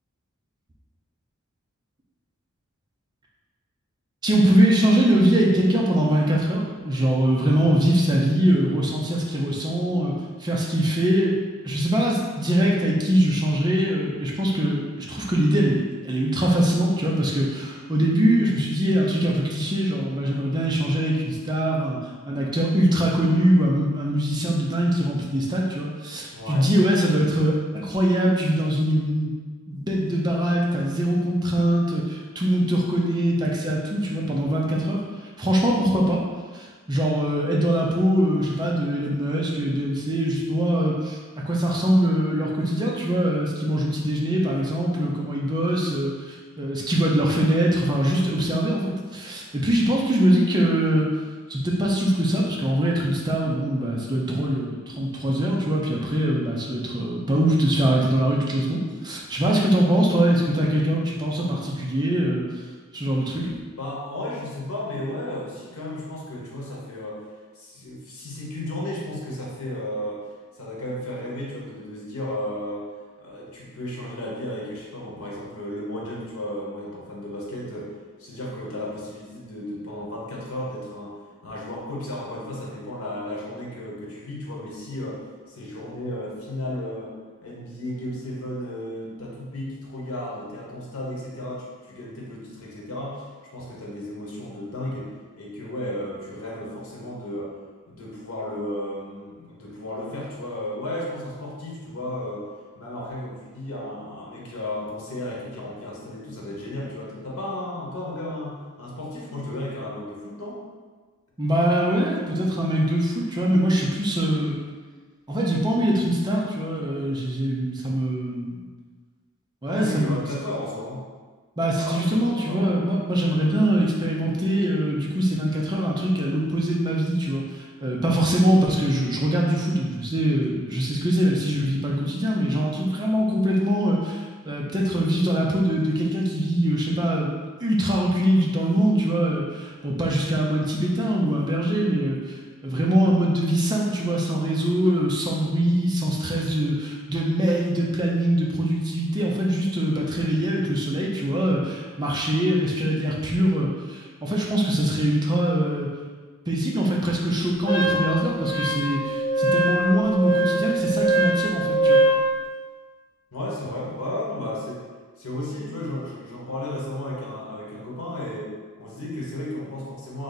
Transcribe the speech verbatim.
Si on pouvait échanger nos vies avec quelqu'un pendant vingt-quatre heures, genre euh, vraiment vivre sa vie, euh, ressentir ce qu'il ressent, euh, faire ce qu'il fait, je sais pas direct avec qui je changerais, euh, mais je pense que je trouve que l'idée elle, est elle est ultra fascinante, tu vois, parce que au début je me suis dit un truc un peu cliché, genre bah, j'aimerais bien échanger avec une star, un, un acteur ultra connu ou un, un musicien de dingue qui remplit des stades, tu vois. Tu te Ouais. dis ouais ça doit être euh, incroyable, tu vis dans une bête de baraque, t'as zéro contrainte, tout le monde te reconnaît, t'as accès à tout, tu vois, pendant vingt-quatre heures. Franchement, pourquoi pas? Genre, euh, être dans la peau, euh, je sais pas, de Elon Musk, de Beyoncé, juste voir euh, à quoi ça ressemble euh, leur quotidien, tu vois, euh, ce qu'ils mangent au petit déjeuner, par exemple, euh, comment ils bossent, euh, euh, ce qu'ils voient de leur fenêtre, enfin, juste observer, en fait. Et puis, j'y pense, puis je me dis que euh, c'est peut-être pas si ouf que ça, parce qu'en vrai, être une star, bon, bah, ça doit être drôle euh, trente-trois heures, tu vois, puis après, euh, bah, ça doit être euh, pas ouf de se faire arrêter dans la rue toutes les secondes. Je sais pas ce que t'en penses, toi, est-ce que t'as quelqu'un que tu penses en particulier, euh, ce genre de truc? Bah, en vrai, je sais pas, mais ouais, euh, si quand même, je pense que tu vois, ça fait. euh, si si c'est qu'une journée, je pense que ça fait. euh, ça va quand même faire rêver, tu vois, de, de se dire. euh, euh, tu peux échanger la vie avec, je sais pas, moi, par exemple, LeBron James, tu vois, moi étant fan de basket, euh, se dire que tu as la possibilité de, de- pendant vingt-quatre heures d'être un, un joueur pro, et puis ça, encore une fois, ça dépend la, la journée que, que tu vis, tu vois, mais si euh, ces journées euh, finales. euh, N B A Game sept, euh, t'as tout le pays qui te regarde, t'es à ton stade, et cetera. Tu, tu gagnes peut-être le titre, et cetera. Je pense que t'as des émotions de dingue et que ouais, euh, tu rêves forcément de, de, pouvoir le, euh, de pouvoir le faire, tu vois. Ouais, je pense un sportif, tu vois. euh, même après, comme tu dis, un, un mec, euh, un concert et tout qui remplit un stade et tout, ça va être génial, tu vois. T'as t'as pas un- encore un, gars- un, un sportif? Moi, je te verrais avec un mec de foot, non? Bah ouais, peut-être un mec de foot, tu vois, mais moi je suis plus. euh, En fait, j'ai pas envie d'être une star, tu vois, euh, j'ai- j'ai- ça me. Ouais, Même ça que me. vingt-quatre heures en soi, hein. Bah, c'est justement, tu vois, moi, moi j'aimerais bien euh, expérimenter, euh, du coup, ces vingt-quatre heures, un truc à l'opposé de ma vie, tu vois. Euh, pas forcément parce que je, je regarde du foot, donc je sais, euh, je sais ce que c'est, même si je vis pas le quotidien, mais genre un truc vraiment complètement, euh, euh, peut-être vivre dans la peau de, de quelqu'un qui vit, euh, je sais pas, euh, ultra reculé dans le monde, tu vois. euh, bon, pas jusqu'à un moine tibétain ou un berger, mais euh, vraiment un mode de vie simple, tu vois, sans réseau, euh, sans bruit, sans stress de, de mail, de planning, de productivité. En fait, juste euh, bah, te réveiller avec le soleil, tu vois, euh, marcher, respirer de l'air pur. euh. En fait, je pense que ça serait ultra euh, paisible, en fait, presque choquant les premières heures, parce que c'est c'est tellement loin de mon quotidien que c'est ça qui m'attire, en fait, tu vois. Ouais, c'est vrai. Ouais, ouais, non, bah, c'est, c'est aussi, tu vois, j'en j'en- j'en parlais récemment avec un, avec un copain et on se disait que c'est vrai qu'on pense forcément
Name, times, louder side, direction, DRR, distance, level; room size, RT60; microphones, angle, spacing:
voice 1, 4.2-10.1 10.4-11.4 11.6-22.0 22.3-29.3 29.7-35.0 35.4-36.2 36.5-48.8 49.1-51.1 51.5-62.4 62.9-63.6 111.4-114.6 115.3-118.6 119.6-120.2 121.6-137.3 137.6-142.4 142.6-155.9 156.5-162.0, equal, 20° right, -2 dB, 0.6 m, -23 dB
voice 2, 26.3-26.7 63.8-67.2 67.5-70.2 70.5-72.9 73.2-77.9 78.2-81.2 81.4-87.2 87.4-97.5 97.9-102.5 102.7-110.6 119.7-121.0 121.8-122.8 163.3-164.8 165.2-168.5 168.8-170.2, left 1 dB, 90° left, -4 dB, 1.0 m, -34 dB
Wind instrument woodwind instrument, 157.7-162.2, right 1 dB, 25° left, 1.0 m, -22 dB
3.4 x 2.7 x 3.9 m, 1.4 s
head